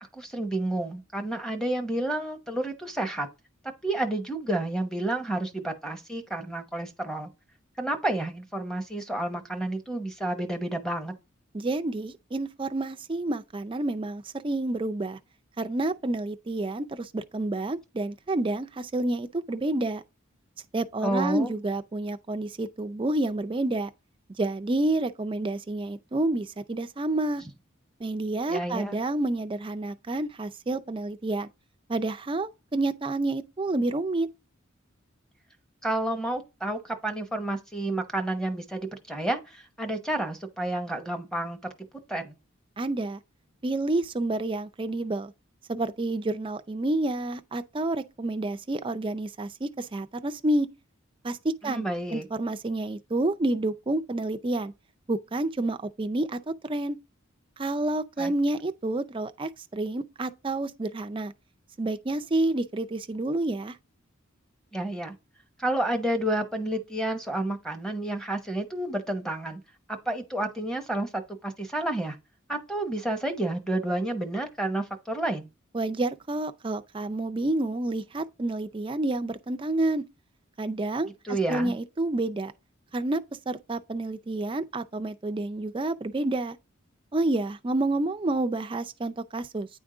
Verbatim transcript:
Aku sering bingung karena ada yang bilang telur itu sehat, tapi ada juga yang bilang harus dibatasi karena kolesterol. Kenapa ya informasi soal makanan itu bisa beda-beda banget? Jadi, informasi makanan memang sering berubah karena penelitian terus berkembang dan kadang hasilnya itu berbeda. Setiap orang Oh, juga punya kondisi tubuh yang berbeda, jadi rekomendasinya itu bisa tidak sama. Media ya ya. kadang menyederhanakan hasil penelitian, padahal kenyataannya itu lebih rumit. Kalau mau tahu kapan informasi makanan yang bisa dipercaya, ada cara supaya nggak gampang tertipu tren. Ada, pilih sumber yang kredibel, seperti jurnal ilmiah atau rekomendasi organisasi kesehatan resmi. Pastikan Hmm, baik. informasinya itu didukung penelitian, bukan cuma opini atau tren. Kalau Baik. klaimnya itu terlalu ekstrim atau sederhana, sebaiknya sih dikritisi dulu ya. Ya, ya. Kalau ada dua penelitian soal makanan yang hasilnya itu bertentangan, apa itu artinya salah satu pasti salah ya? Atau bisa saja dua-duanya benar karena faktor lain? Wajar kok kalau kamu bingung lihat penelitian yang bertentangan. Kadang Gitu hasilnya ya. itu beda karena peserta penelitian atau metode yang juga berbeda. Oh ya, ngomong-ngomong mau bahas contoh kasus.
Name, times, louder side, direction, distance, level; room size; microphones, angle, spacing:
voice 1, 0.1-3.3 3.8-7.3 7.8-11.1 21.0-21.5 28.5-29.0 35.8-41.7 42.1-42.4 51.6-52.3 58.2-58.3 64.7-65.1 65.6-69.6 69.9-72.2 72.5-75.5 81.2-81.7, right 1 dB, 5° left, 0.9 m, -30 dB
voice 2, 11.5-15.2 15.6-20.0 20.7-23.9 24.4-27.4 28.0-31.5 31.9-34.3 42.8-43.2 43.6-45.3 45.7-50.7 51.2-54.7 55.1-57.0 57.6-61.3 61.8-63.7 75.7-80.0 80.6-82.5 82.9-86.6 87.1-89.7, right 2 dB, 25° right, 0.4 m, -29 dB
9.4 x 3.6 x 3.8 m
head